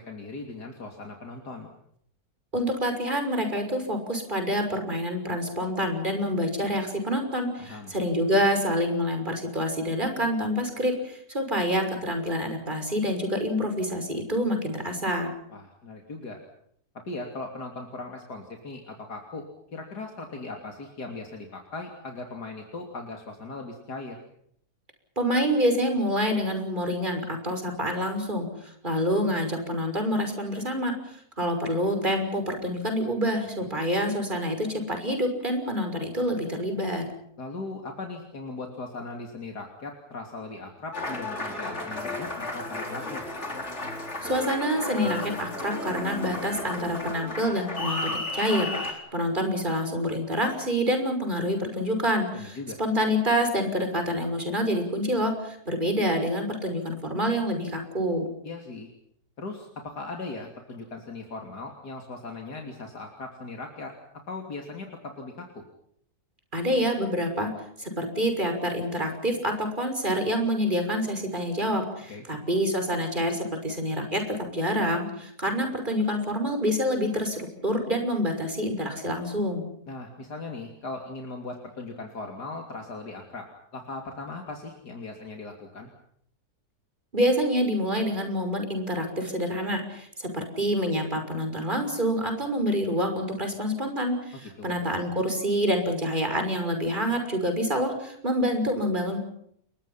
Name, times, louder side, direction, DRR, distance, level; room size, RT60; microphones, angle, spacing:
voice 1, 0.0-1.7 7.6-7.9 15.5-16.4 17.0-19.4 19.7-24.2 33.6-33.7 37.4-43.2 52.3-52.8 58.4-58.9 59.4-63.9 64.3-65.6 72.1-72.2 79.9-83.5 83.7-85.9 94.3-94.7, left 3 dB, 90° left, 2 dB, 3.6 m, -38 dB
voice 2, 2.5-15.3 25.2-30.9 31.4-37.1 44.2-58.3 66.5-67.5 67.8-79.6 87.1-99.2, equal, 30° right, 6 dB, 6.4 m, -27 dB
Applause, 40.9-48.9, left 2 dB, 45° left, 4.5 m, -33 dB
30.0 x 22.5 x 5.8 m, 0.68 s
omnidirectional pair, 1.7 m